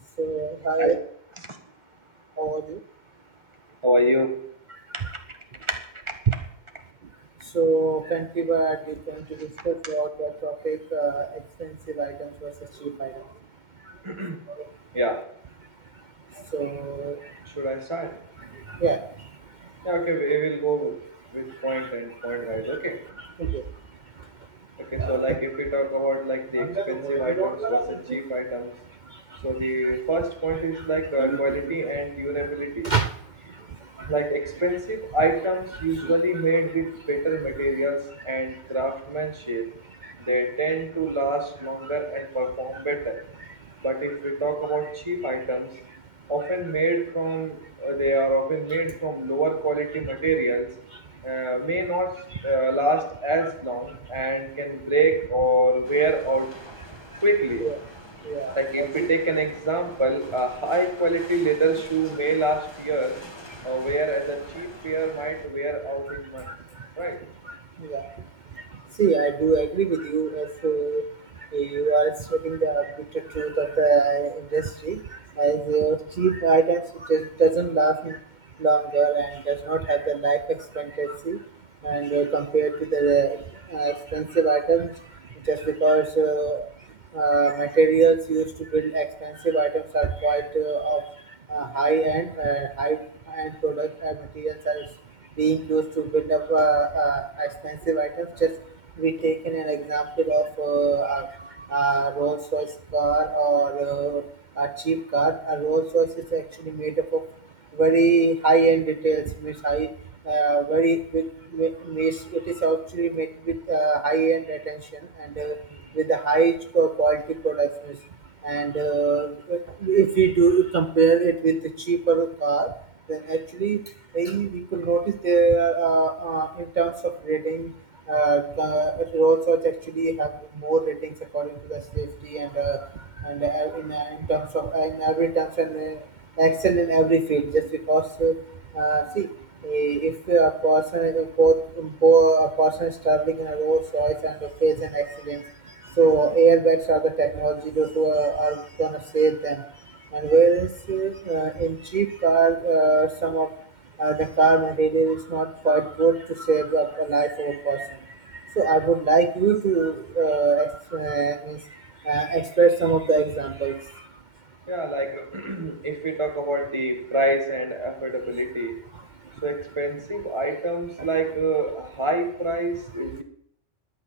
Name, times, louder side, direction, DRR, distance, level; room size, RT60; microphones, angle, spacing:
voice 1, 0.2-1.0 2.4-2.8 7.5-11.3 11.6-11.7 11.9-12.5 12.8-13.1 16.5-17.2 18.8-19.0 21.7-21.9 22.7-22.8 23.4-23.6 25.0-25.4 26.6-28.2 29.6-29.9 31.2-31.4 32.4-32.5 32.8-33.1 34.0-34.1 36.0-36.1 52.4-52.6 53.4-53.5 57.6-57.8 58.3-59.1 66.5-66.6 67.8-68.0 69.0-71.0 71.5-72.9 73.3-75.0 75.4-78.2 78.6-80.4 80.8-81.4 81.8-83.4 83.7-84.9 85.5-86.7 87.1-88.4 88.7-91.0 91.5-93.0 93.3-94.9 95.4-98.5 99.0-101.2 101.6-104.2 104.6-107.2 107.8-109.9 110.3-111.3 111.5-114.8 115.4-115.5 116.0-117.7 118.4-121.6 121.9-122.7 123.1-123.8 124.1-127.7 128.1-130.3 130.6-132.8 133.2-136.0 136.4-138.3 138.8-139.3 139.6-145.4 146.0-149.6 150.1-153.5 154.0-157.9 158.6-161.6 162.1-163.8, right 4 dB, 50° right, 9 dB, 0.7 m, -23 dB
voice 2, 3.8-4.4 5.1-5.2 5.6-5.7 14.0-14.4 14.9-15.3 17.6-18.2 19.8-21.0 21.3-23.0 24.8-28.7 29.4-32.9 34.1-39.7 40.2-43.2 43.8-45.7 46.3-50.7 51.2-56.5 57.2-57.7 58.5-63.2 63.6-66.5 67.0-67.2 115.7-115.8 164.7-168.8 169.4-173.2, right 2 dB, 25° right, 6 dB, 1.6 m, -25 dB
sound 1, 55.8-65.5, left 1 dB, 20° left, 1.8 m, -45 dB
13.0 x 8.8 x 7.3 m, 0.64 s
omnidirectional pair, 1.3 m